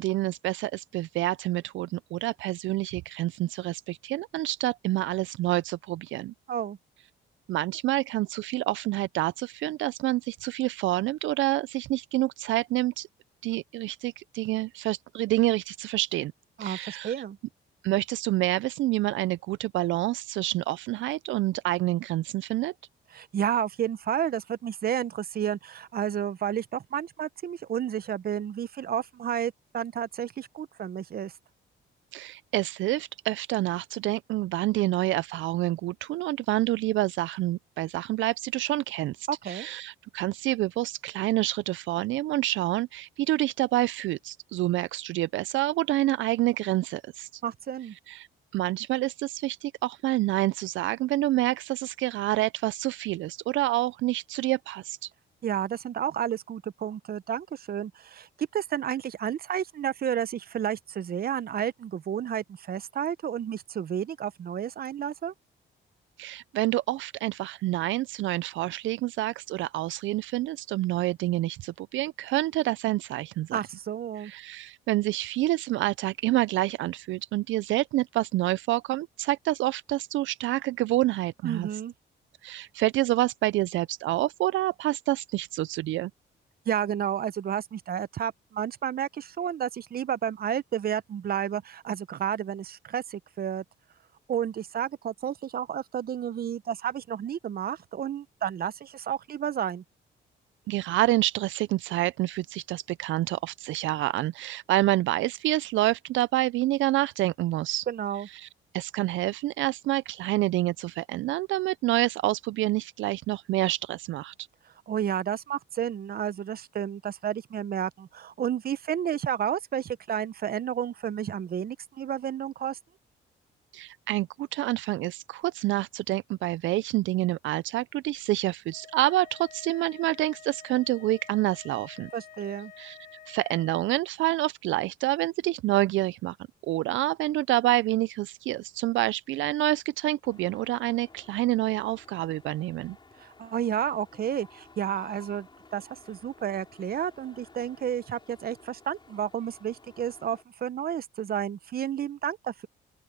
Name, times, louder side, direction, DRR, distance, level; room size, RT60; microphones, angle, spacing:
voice 1, 0.0-6.3 7.5-13.1 13.4-16.3 16.6-17.1 17.8-22.7 32.1-47.4 48.1-48.3 48.5-55.1 66.2-73.6 74.2-81.7 82.4-86.1 100.7-107.9 108.3-108.5 108.7-114.3 123.7-132.1 132.8-133.0 133.3-136.4 136.7-143.0, right 16 dB, 75° right, 0.4 m, -27 dB
voice 2, 16.6-17.4 23.1-31.3 39.3-39.7 47.4-47.9 55.4-65.3 73.5-74.3 81.4-81.9 86.7-93.6 94.3-99.8 107.9-108.3 114.9-122.8 132.1-132.7 143.2-152.7, right 9 dB, 50° right, 0.8 m, -31 dB
sound 1, 128.7-133.9, left 8 dB, 45° left, 2.0 m, -49 dB
sound 2, 140.2-150.4, left 3 dB, 25° left, 6.0 m, -55 dB
open air
cardioid pair, 90°, 20 cm